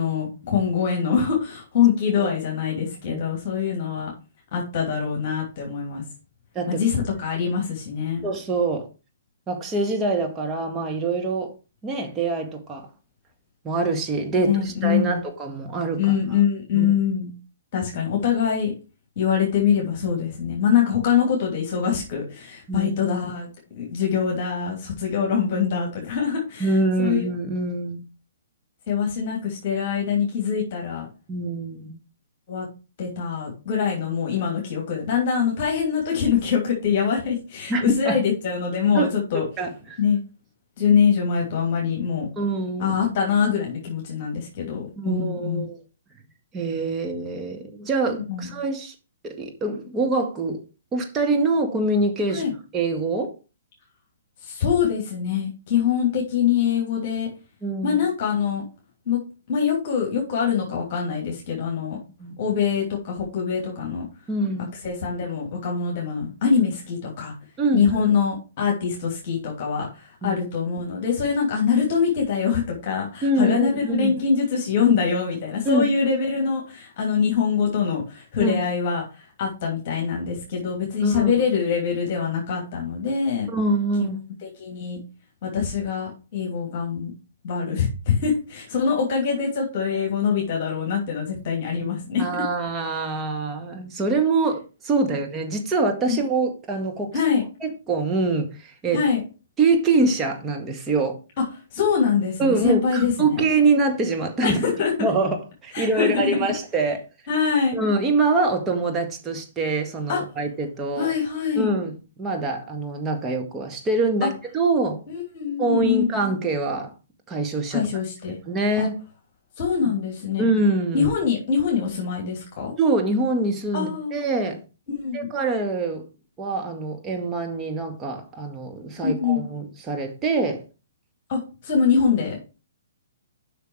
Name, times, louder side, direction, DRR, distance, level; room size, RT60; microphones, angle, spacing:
voice 1, 0.0-4.1 4.5-6.1 6.7-8.3 14.4-15.2 16.0-17.3 17.7-18.7 19.2-23.5 23.7-27.3 28.9-31.1 32.5-32.7 33.0-39.5 40.0-40.2 40.8-42.3 42.8-45.6 48.1-48.5 52.3-52.5 54.4-57.3 57.8-58.6 59.1-59.2 59.5-62.0 62.4-64.1 64.8-67.3 67.7-83.5 84.0-84.1 84.4-85.0 85.4-87.1 87.4-92.2 95.1-95.2 96.1-96.2 97.1-97.4 98.9-99.2 101.7-103.4 104.4-104.9 105.7-106.4 107.3-107.8 110.1-110.2 111.0-111.7 114.2-114.3 115.1-116.1 117.7-118.3 118.8-118.9 119.6-120.4 120.9-122.7 123.7-124.1 124.9-125.3 129.0-129.4 131.3-132.4, left 7 dB, 40° left, 0 dB, 3.0 m, -24 dB
voice 2, 8.2-8.9 9.5-11.5 11.8-12.9 13.6-16.0 16.7-16.9 22.7-22.9 26.6-28.0 31.3-31.9 37.7-38.2 38.9-39.1 39.6-40.0 42.4-42.9 45.0-45.8 46.5-48.9 49.2-50.6 50.9-52.5 52.7-53.3 57.6-58.0 62.2-62.3 64.3-64.7 67.6-68.1 70.2-70.4 73.2-74.1 75.7-75.9 78.4-78.5 81.0-81.3 83.5-84.2 92.2-97.2 97.6-99.0 99.6-101.2 102.4-104.6 105.0-105.4 105.6-107.0 107.7-111.1 111.6-115.0 115.6-116.9 117.3-117.9 118.5-119.0 119.9-120.0 120.4-121.1 122.8-124.6 125.1-126.0 126.4-130.6, right 3 dB, 15° right, 2 dB, 1.7 m, -24 dB
8.4 x 5.8 x 4.7 m, 0.32 s
figure-of-eight pair, 125°, 0 cm